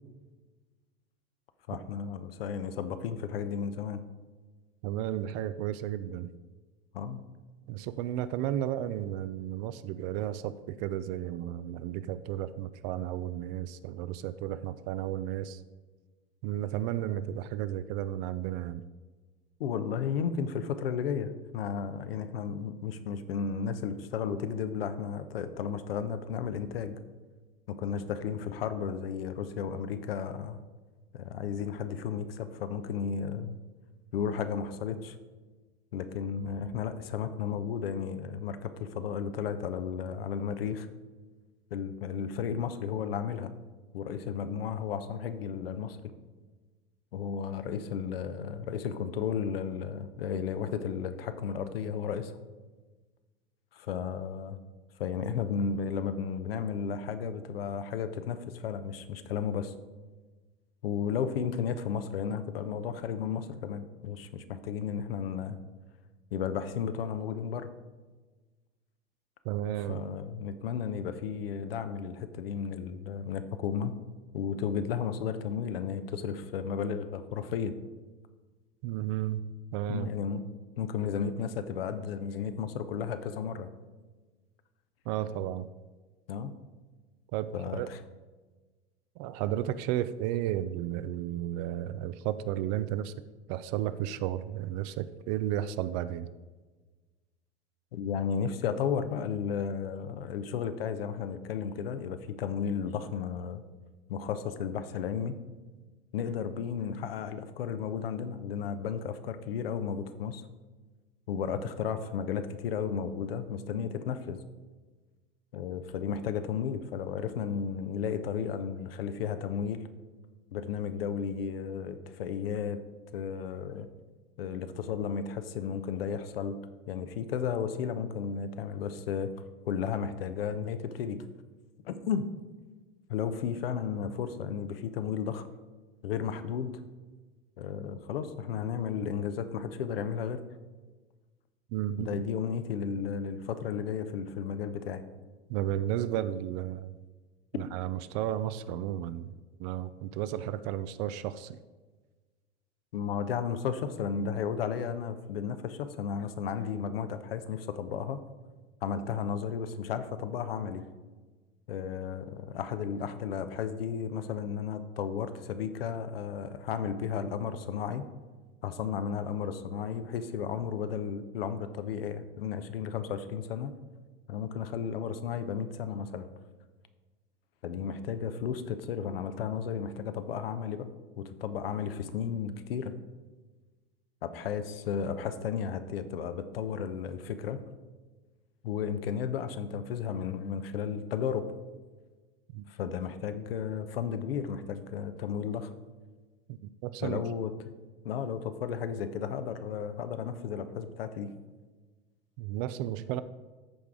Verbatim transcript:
فاحنا بس يعني سباقين في الحاجات دي من زمان. تمام، دي حاجة كويسة جدا. اه. بس كنا نتمنى بقى إن إن مصر يبقى لها سبق كده، زي ما ما أمريكا بتقول إحنا طلعنا أول ناس، ولا روسيا تقول إحنا طلعنا أول ناس. نتمنى إن تبقى حاجة زي كده من عندنا يعني. والله يمكن في الفترة اللي جاية احنا يعني احنا مش مش من الناس اللي بتشتغل وتكذب، لا احنا ط- طالما اشتغلنا بنعمل انتاج. ما كناش داخلين في الحرب زي روسيا وامريكا آه، عايزين حد فيهم يكسب، فممكن ي- يقول حاجة ما حصلتش. لكن احنا لا، سماتنا موجودة يعني. مركبة الفضاء اللي طلعت على ال- على المريخ، ال- الفريق المصري هو اللي عاملها، ورئيس المجموعة هو عصام حجي المصري، وهو رئيس ال رئيس الكنترول ال- وحدة التحكم الأرضية هو رئيسها. ف فيعني احنا بن... لما بن... بنعمل حاجة بتبقى حاجة بتتنفذ فعلا، مش مش كلامه بس. ولو في إمكانيات في مصر هنا هتبقى الموضوع خارج من مصر كمان، مش مش محتاجين إن احنا ن... يبقى الباحثين بتوعنا موجودين بره. تمام. فنتمنى إن يبقى في دعم للحتة دي من ال... من الحكومة، وتوجد لها مصادر تمويل، لأن هي بتصرف مبالغ خرافية. مهم. يعني تمام. ممكن ميزانية ناسا تبقى قد ميزانية مصر كلها كذا مرة. اه طبعا. اه. طيب، فتخ... حضرتك شايف ايه ال- ال- الخطوة اللي انت نفسك تحصل لك في الشغل؟ يعني نفسك ايه اللي يحصل بعدين؟ يعني نفسي أطور بقى ال- الشغل بتاعي زي ما احنا بنتكلم كده، يبقى فيه تمويل ضخم مخصص للبحث العلمي، نقدر بيه نحقق الأفكار الموجودة عندنا. عندنا بنك أفكار كبير أوي موجود في مصر، وبراءات اختراع في مجالات كتير أوي موجودة مستنية تتنفذ. آه، فدي محتاجة تمويل. فلو عرفنا ن- نلاقي طريقة نخلي فيها تمويل، برنامج دولي، آه، اتفاقيات، آه، آه، الاقتصاد لما يتحسن ممكن ده يحصل. يعني في كذا وسيلة ممكن تعمل، بس آه، كلها محتاجة إن هي تبتدي. لو في فعلا فرصة إن يبقى في تمويل ضخم غير محدود، آه، خلاص احنا هنعمل إنجازات محدش يقدر يعملها غير. ده مهم. دي أمنيتي لل- للفترة اللي جاية في في المجال بتاعي. ده بالنسبة ل- على مستوى مصر عموما. أنا كنت بسأل حضرتك على المستوى الشخصي. ما هو دي على المستوى الشخصي، لأن ده هيعود عليا أنا بالنفع الشخصي. أنا مثلا عندي مجموعة أبحاث نفسي أطبقها، عملتها نظري بس مش عارف أطبقها عملي. آه، أحد ال- أحد الأبحاث دي مثلا إن أنا طورت سبيكة آه، هعمل بيها القمر الصناعي، هصنع منها القمر الصناعي بحيث يبقى عمره بدل العمر الطبيعي من عشرين لخمسة وعشرين سنة، أنا ممكن أخلي القمر الصناعي يبقى مية سنة مثلا. فدي محتاجة فلوس تتصرف. أنا عملتها نظري، محتاجة أطبقها عملي بقى، وتطبق عملي في سنين كتيرة. أبحاث أبحاث تانية هت- هتبقى بتطور ال- الفكرة، وإمكانيات بقى عشان تنفيذها من من خلال تجارب. فده محتاج فند كبير، محتاج تمويل ضخم. نفس المشروع. فلو لا لو توفر لي حاجة زي كده هقدر هقدر أنفذ الأبحاث بتاعتي دي. نفس المشكلة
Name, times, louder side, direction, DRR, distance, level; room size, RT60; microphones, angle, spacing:
voice 1, 1.7-4.0 6.9-7.3 19.6-26.9 27.7-30.6 31.1-33.6 34.1-35.2 35.9-40.9 41.7-43.5 43.9-46.0 47.1-52.3 53.7-54.6 55.0-59.7 60.8-65.6 66.3-67.7 69.9-74.0 74.3-77.7 79.9-80.4 80.8-83.7 86.3-86.6 87.5-88.0 97.9-103.6 104.1-105.4 106.1-110.4 111.3-114.4 115.5-119.8 120.5-122.8 123.1-123.9 124.4-126.6 126.9-129.3 129.7-131.2 131.8-132.3 133.1-135.5 136.0-136.8 137.6-140.4 142.0-145.0 152.9-158.2 158.8-160.8 161.7-168.0 168.6-173.7 174.3-176.3 177.6-180.9 181.2-182.9 184.2-187.7 188.6-191.5 192.7-195.7 197.0-197.5 198.0-201.3, left 7 dB, 65° left, 10 dB, 0.8 m, -33 dB
voice 2, 4.8-6.3 7.7-15.6 16.4-18.8 69.4-70.0 78.8-80.1 85.1-85.7 87.3-87.9 89.2-93.1 93.5-96.3 141.7-142.2 145.5-146.9 147.5-149.3 149.6-151.6 192.5-192.7 196.5-197.2 202.4-203.2, right 12 dB, 40° right, 14 dB, 0.5 m, -33 dB
14.0 x 4.8 x 3.6 m, 1.3 s
figure-of-eight pair, 90°, 32 cm